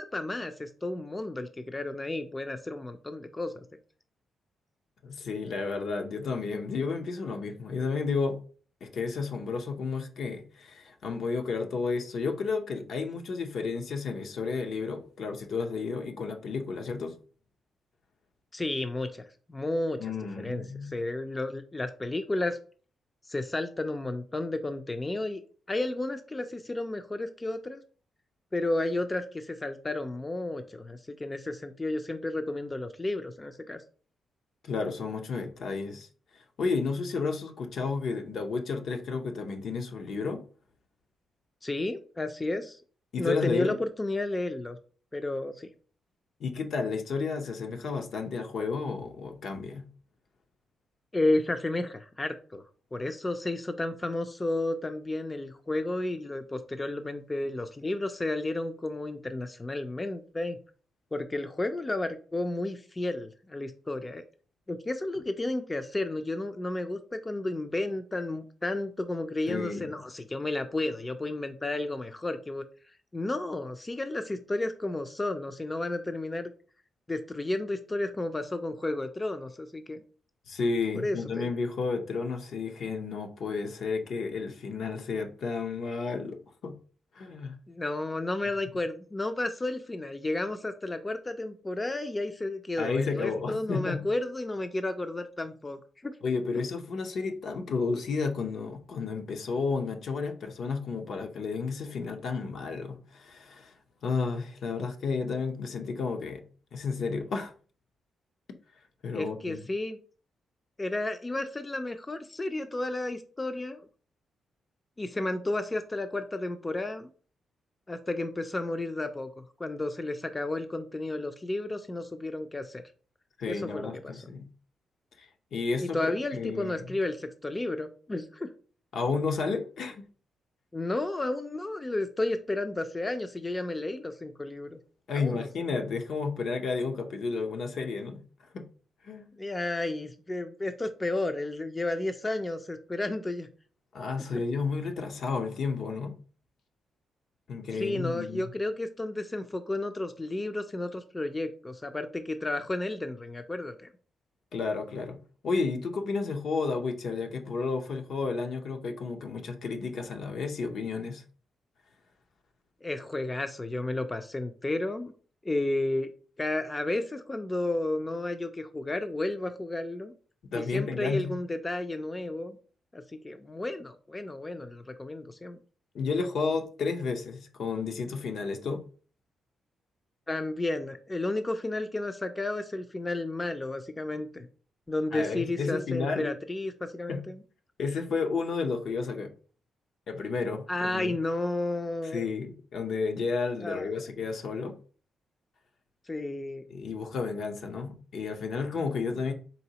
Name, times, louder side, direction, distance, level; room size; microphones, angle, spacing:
voice 1, 0.0-3.6 18.5-19.2 19.5-22.6 23.3-25.4 25.7-27.8 28.5-33.8 41.6-42.8 43.2-44.8 45.1-45.7 51.1-52.6 52.9-60.6 61.1-64.2 64.7-72.6 73.1-76.5 77.1-80.0 80.9-81.5 87.7-96.1 109.1-110.0 110.8-113.9 115.0-117.1 117.9-119.3 119.6-122.8 123.5-124.2 125.8-128.5 130.7-134.8 135.1-135.5 139.4-143.5 144.3-144.4 147.7-153.9 162.8-165.1 165.4-166.1 166.4-170.1 170.5-172.6 172.9-175.6 180.3-184.5 184.9-187.4 190.7-192.3 193.6-193.9 196.1-196.7, left 2 dB, 20° left, 0.4 m, -32 dB
voice 2, 5.0-8.4 8.8-17.1 20.0-20.9 34.6-36.1 36.3-40.4 43.1-43.8 46.4-49.9 69.5-70.0 80.5-86.7 87.2-87.6 92.8-94.0 96.2-103.7 104.0-106.4 106.7-107.5 109.0-109.6 123.4-124.5 125.2-126.7 128.9-130.0 135.1-138.2 138.5-138.6 139.0-139.3 143.9-146.1 147.5-148.4 154.5-155.2 155.4-161.2 170.5-171.4 175.9-178.8 185.1-186.3 187.1-187.2 187.8-189.3 190.1-191.2 192.1-194.8 196.7-199.3, left 4 dB, 65° left, 0.7 m, -32 dB
4.0 x 3.9 x 2.8 m
cardioid pair, 115°, 0 cm